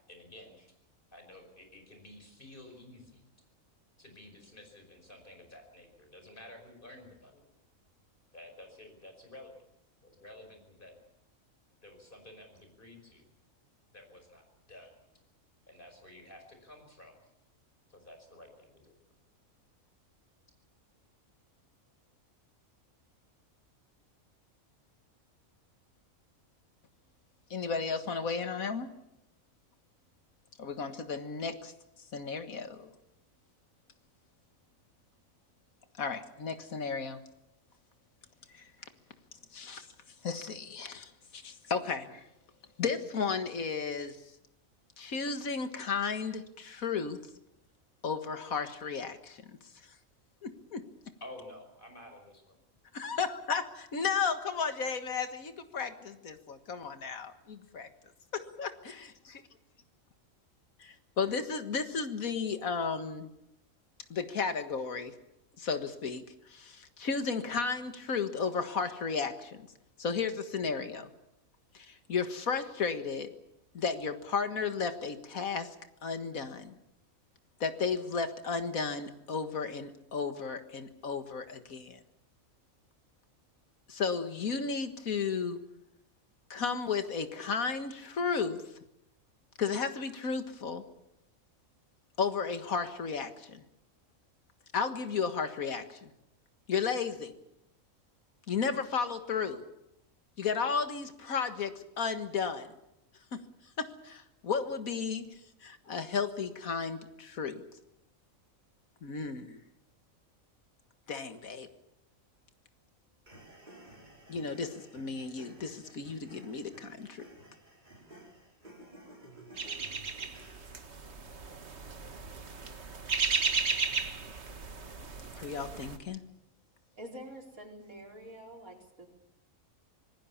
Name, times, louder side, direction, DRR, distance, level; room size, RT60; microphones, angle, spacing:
voice 1, 0.1-0.7 1.1-3.3 4.0-7.5 8.3-9.5 10.0-11.0 11.8-13.3 13.9-14.4 14.7-15.0 15.7-17.2 17.9-19.0 51.2-52.6 53.1-53.2, left 1 dB, 35° left, 5 dB, 5.5 m, -51 dB
voice 2, 27.5-28.9 30.6-31.7 32.1-32.9 36.0-37.2 38.5-38.7 39.5-39.9 40.2-42.2 42.8-44.2 45.0-47.2 48.0-49.6 50.4-50.8 52.9-57.9 58.3-59.0 60.8-63.3 64.1-65.1 65.6-69.7 70.0-71.1 71.7-73.3 73.7-75.8 76.0-76.8 77.6-82.0 83.9-85.6 86.5-88.6 89.6-90.8 92.2-93.6 94.7-96.1 96.7-97.3 98.5-99.6 100.4-102.7 103.3-103.4 103.8-105.3 105.6-107.6 109.0-109.6 111.1-111.7 114.3-117.2 125.3-126.2, left 5 dB, 80° left, 8 dB, 2.1 m, -34 dB
sound 1, 113.3-120.9, right 1 dB, 30° right, 4.4 m, -54 dB
sound 2, 119.6-126.0, right 4 dB, 50° right, 1.8 m, -34 dB
voice 3, 126.9-129.1, equal, 85° right, 0 dB, 5.0 m, -47 dB
26.0 x 19.0 x 7.2 m, 0.86 s
omnidirectional pair, 1.4 m